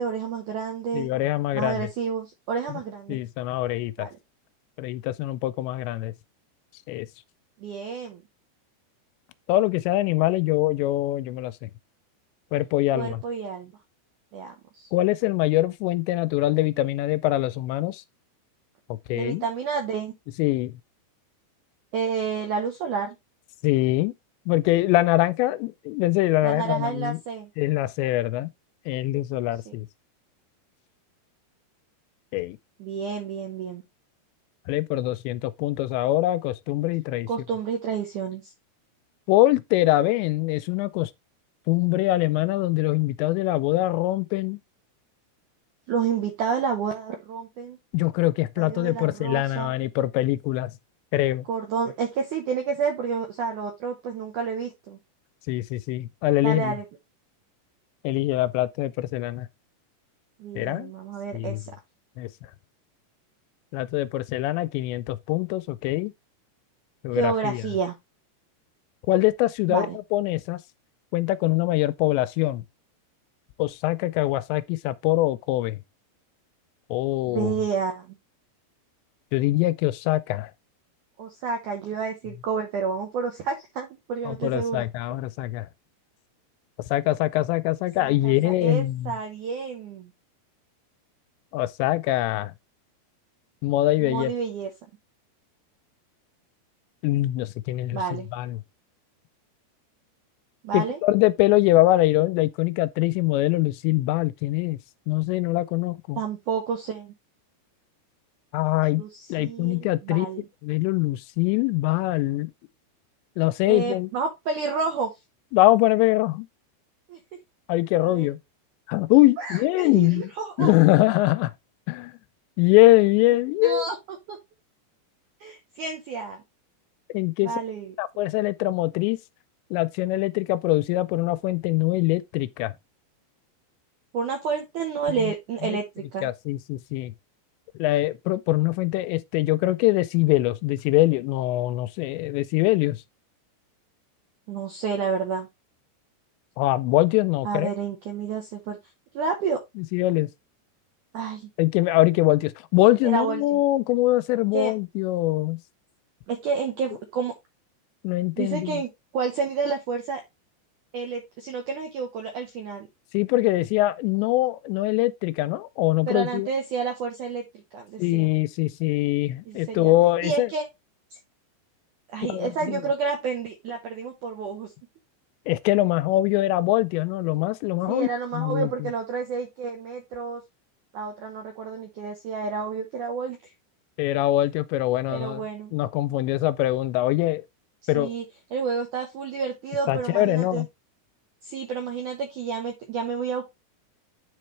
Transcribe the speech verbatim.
De oreja más Sí, grande, orejas más más grandes. agresivos. Oreja más grande. Sí, son las orejitas. Vale. Orejitas son un poco más grandes. Eso. Bien. Todo lo que sea de animales, yo, yo, yo me lo sé. Cuerpo y alma. Cuerpo y alma. Veamos. ¿Cuál es el mayor fuente natural de vitamina D para los humanos? Ok. De vitamina D. Sí. Eh, la luz solar. Sí. Porque la naranja, en serio, la, la naranja, naranja es la C. Es la C, ¿verdad? Es luz solar, sí. sí. Okay. Bien, bien, bien. Vale, por doscientos puntos ahora, costumbres y tradiciones. Costumbres y tradiciones. Polteraben es una costumbre alemana donde los invitados de la boda rompen. Los invitados de la boda rompen. Yo creo que es plato de porcelana, man, y por películas, creo. Cordón. Es que sí, tiene que ser porque, o sea, lo otro pues nunca lo he visto. Sí, sí, sí. Vale, dale, dale. Elige la plato de porcelana. ¿Era? Vamos a ver sí, esa. Esa. Plato de porcelana, quinientos puntos, ok. Geografía. Geografía. ¿Cuál de estas ciudades vale. japonesas cuenta con una mayor población? Osaka, Kawasaki, Sapporo o Kobe. Oh. Yeah. Yo diría que Osaka. Osaka, yo iba a decir Kobe, pero vamos por Osaka. Vamos no por Osaka, vamos por Osaka. Osaka, Osaka, Osaka, Osaka. Bien. Esa, bien. Osaka. Moda y belleza. Moda y belleza. No sé quién es vale. Lucille. ¿Vale? ¿Qué color de pelo llevaba la, la icónica actriz y modelo Lucille Ball? ¿Quién es? No sé, no la conozco. Tampoco sé. Ay, Lucille la icónica actriz y modelo Lucille Ball. No sé. Eh, vamos, pelirrojo. Vamos a poner pelirrojo. Ay, qué rubio. Uy, bien. Bien, bien, bien. No. Ciencia. ¿En qué vale. se llama la fuerza electromotriz? La acción eléctrica producida por una fuente no eléctrica. Por una fuente no ele eléctrica. Sí, sí, sí. La, por, por una fuente, este, yo creo que decibelios, decibelios, no, no sé, decibelios. No sé, la verdad. Ah, voltios no, A creo. ver, ¿en qué medida se fue? Rápido. Decibelios. Ay. ¿En qué, ahora qué voltios? Voltios, no, voltios. ¿Cómo va a ser voltios? Es que, ¿en qué, cómo? No entendí. Dice que ¿cuál se mide la fuerza eléctrica? Sino que nos equivocó al final. Sí, porque decía no, no eléctrica, ¿no? O no Pero productiva. Antes decía la fuerza eléctrica. Decía. Sí, sí, sí. Estuvo. Y ese... es que. Ay, esa yo creo que la, la perdimos por bobos. Es que lo más obvio era voltios, ¿no? Lo más, lo más sí, obvio. era lo más obvio porque la otra decía que metros, la otra no recuerdo ni qué decía, era obvio que era voltios. Era voltios, pero bueno, pero bueno. No, nos confundió esa pregunta. Oye. Pero, sí, el juego está full divertido, está pero chévere, ¿no? Sí, pero imagínate que ya me, ya me voy a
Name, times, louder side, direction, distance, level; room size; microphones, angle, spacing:
voice 1, 0.0-1.1 1.5-3.2 4.0-4.1 7.6-8.2 12.9-13.7 14.3-14.9 19.1-20.1 21.9-23.1 26.4-27.5 29.7-29.8 32.8-33.8 37.3-38.5 45.9-47.8 48.6-49.7 51.5-55.0 56.4-56.8 60.4-61.7 67.1-67.9 69.7-70.0 77.3-78.2 81.2-84.8 88.0-90.1 94.0-94.7 97.9-98.3 100.6-101.0 106.2-107.1 109.0-110.4 113.7-115.1 117.1-117.2 118.0-118.3 119.4-120.7 123.6-123.9 124.3-124.4 125.4-126.4 127.4-127.9 134.1-136.3 144.5-145.5 147.4-148.8 149.1-149.6 151.1-151.5 153.0-153.6 154.5-154.7 156.3-157.3 158.4-160.2 160.9-162.9 166.1-167.4 167.7-168.3 169.5-169.9 170.2-170.6 172.1-174.7 177.9-180.4 180.9-183.4 185.1-185.7 187.9-188.2 188.5-190.6 191.4-193.4, right 5 dB, 80° right, 1.8 m, -30 dB
voice 2, 0.9-1.9 2.7-2.8 3.1-4.1 4.8-6.1 6.9-7.1 9.5-11.7 12.5-13.2 14.9-18.0 18.9-19.4 20.4-20.7 23.6-24.1 24.5-27.2 27.6-28.5 28.9-29.9 32.3-32.6 34.7-37.3 39.3-41.1 41.7-44.6 47.9-50.7 51.1-51.5 55.5-56.8 58.0-59.5 60.6-60.9 61.3-61.6 62.2-62.3 63.7-66.1 67.0-67.6 69.1-70.6 71.1-72.6 73.6-75.8 76.9-77.5 79.3-80.5 84.3-85.7 86.9-89.1 91.5-92.5 93.6-94.3 97.0-98.6 100.7-104.8 105.1-106.2 108.5-109.0 109.3-110.3 110.6-112.5 113.4-114.1 115.5-116.5 117.7-118.4 118.9-120.3 120.6-121.5 121.9-122.1 122.6-123.9 127.1-127.5 128.0-129.2 129.7-132.7 135.2-135.3 135.6-135.8 136.2-137.1 137.8-143.0 146.6-147.7 149.8-150.3 151.6-155.6 158.0-158.8 163.1-166.5 168.0-170.5 172.3-172.9 175.5-178.9 184.0-185.5 185.7-187.4 187.9-188.1 189.9-190.7, left 17 dB, 85° left, 2.8 m, -23 dB
9.7 x 4.3 x 3.2 m
omnidirectional pair, 5.0 m